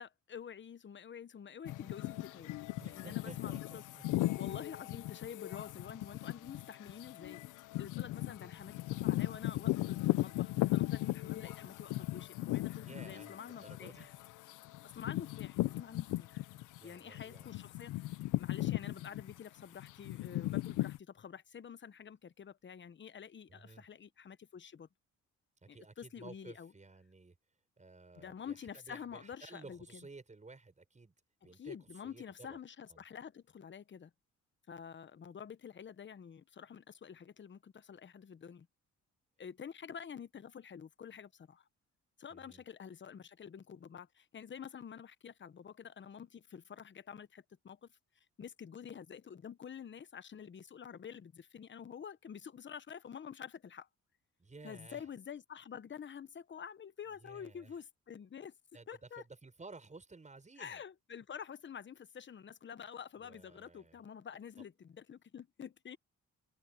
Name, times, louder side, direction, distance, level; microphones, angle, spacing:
voice 1, 0.0-3.8 4.4-7.5 7.8-14.1 14.8-16.5 16.8-24.9 25.7-26.7 28.1-29.8 31.4-34.1 34.7-38.7 39.4-41.7 42.2-47.9 48.4-53.9 54.6-58.5 58.9-59.2 60.6-66.0, left 7 dB, 40° left, 1.0 m, -48 dB
sound 1, 1.7-16.8 17.2-21.0, left 17 dB, 90° left, 0.7 m, -37 dB
voice 2, 2.8-4.0 12.8-14.1 16.7-17.5 23.5-23.9 25.6-27.4 27.8-31.1 31.4-31.8 32.0-32.6 32.9-33.0 42.3-42.6 54.4-55.0 57.2-57.7 58.7-60.8 63.2-64.0 64.6-64.7, right 3 dB, 25° right, 7.1 m, -54 dB
cardioid pair, 90°, 30 cm